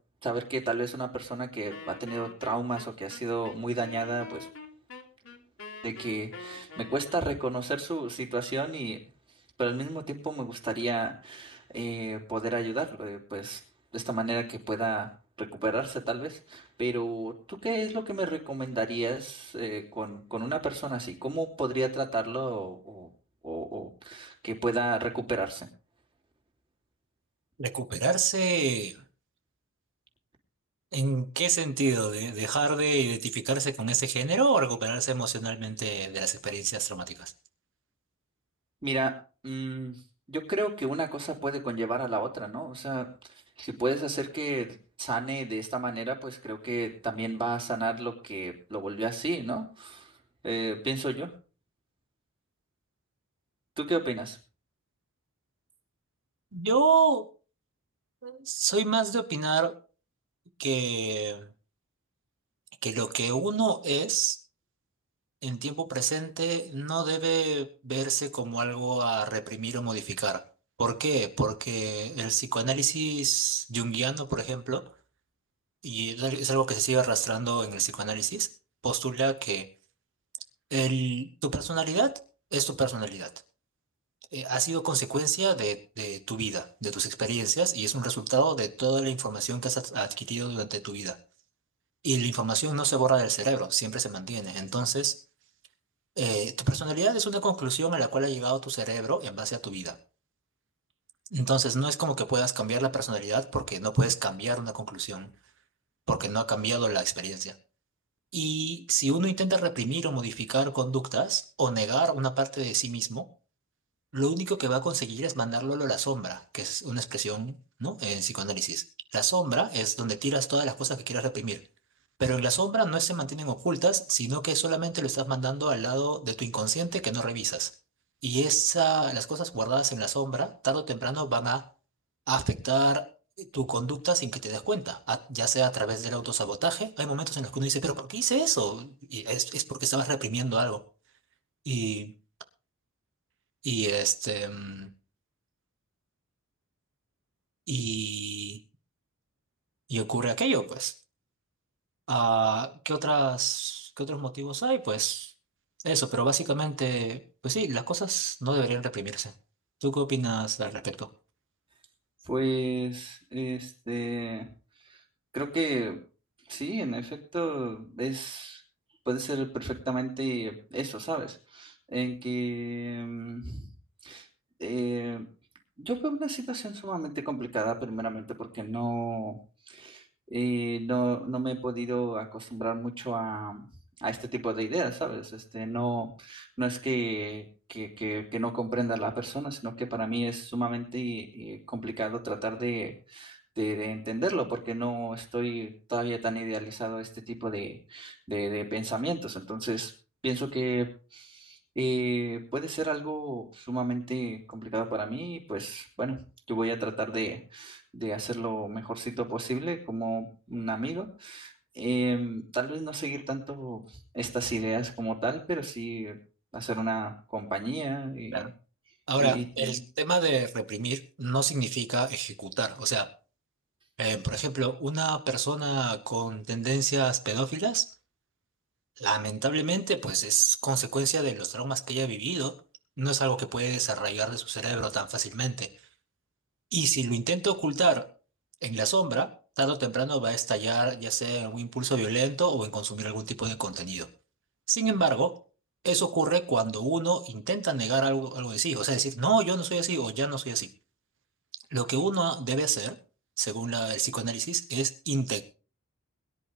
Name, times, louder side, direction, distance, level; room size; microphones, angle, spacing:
voice 1, 0.2-4.5 5.8-9.0 9.6-13.6 13.9-15.1 15.4-23.1 23.4-25.7 38.8-39.1 39.4-40.0 40.3-43.1 43.6-50.1 50.4-51.3 53.8-54.4 162.2-164.5 164.9-165.0 165.3-166.0 166.5-168.6 169.1-173.7 174.0-174.3 174.6-175.2 175.8-179.4 179.7-180.0 180.3-183.7 184.0-199.9 200.2-216.2 216.5-218.5 219.2-219.8, right 2 dB, 25° right, 2.8 m, -32 dB
Wind instrument woodwind instrument, 1.7-7.5, left 4 dB, 70° left, 2.8 m, -45 dB
voice 2, 27.6-29.0 30.9-37.3 56.5-57.3 58.2-59.7 60.6-61.5 62.8-64.4 65.4-70.4 70.8-74.8 75.8-78.5 78.8-79.7 80.7-82.2 82.5-83.3 84.3-91.2 92.0-95.1 96.2-100.0 101.3-105.3 106.1-107.5 108.3-113.2 114.1-118.8 119.1-121.6 122.2-127.7 128.2-131.6 132.3-133.1 133.4-140.8 141.7-142.1 143.6-144.9 147.7-148.6 149.9-150.9 152.1-155.3 155.8-159.3 159.8-161.1 218.3-218.5 219.1-223.1 224.0-227.9 229.0-232.5 233.0-235.7 236.7-238.1 238.6-239.3 239.6-244.1 244.7-245.3 245.8-250.7 251.7-253.0 253.4-255.4, right 5 dB, 60° right, 1.0 m, -28 dB
22.0 x 10.5 x 3.4 m
head